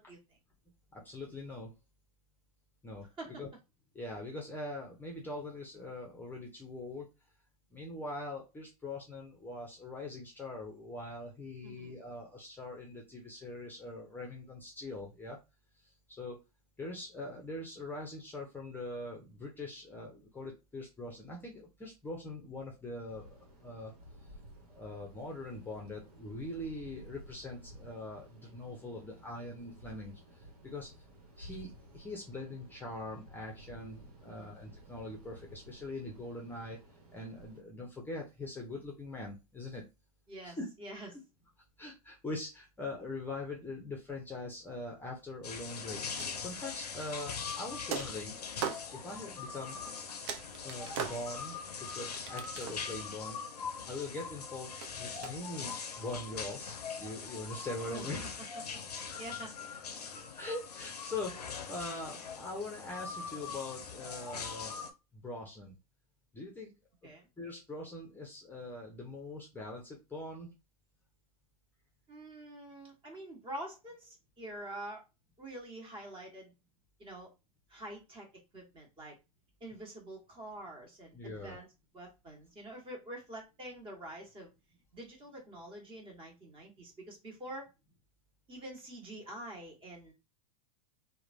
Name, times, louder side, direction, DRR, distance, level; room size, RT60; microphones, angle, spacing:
voice 1, 0.9-1.7 2.8-3.1 3.4-3.5 3.9-7.1 7.7-15.4 15.8-16.4 16.8-23.9 24.7-30.9 31.4-36.8 37.1-39.8 40.4-40.7 41.8-46.0 46.4-48.3 48.9-49.8 50.6-53.4 53.9-54.7 55.0-58.3 60.4-64.8 65.1-65.7 66.3-66.7 67.0-67.1 67.4-70.5 81.1-81.6, left 2 dB, 10° left, -1 dB, 0.7 m, -42 dB
voice 2, 11.6-11.9 34.2-34.5 40.3-41.1 57.9-58.5 58.9-59.5 60.1-60.3 67.0-67.3 72.1-75.0 75.4-76.5 77.0-77.3 77.7-79.2 79.6-81.7 81.9-84.5 84.9-87.7 88.5-90.1, right 1 dB, 25° right, 0 dB, 1.3 m, -46 dB
sound 1, 23.1-37.6, equal, 80° right, 1.1 m, -55 dB
sound 2, 45.4-64.9, left 6 dB, 85° left, 0.6 m, -42 dB
sound 3, 45.9-46.8 47.9-48.9 49.8-49.9 50.2-51.6 52.1-53.0 54.8-55.3, right 8 dB, 55° right, 0.6 m, -40 dB
3.0 x 2.2 x 2.5 m, 0.26 s
hypercardioid pair, 95°, 20 cm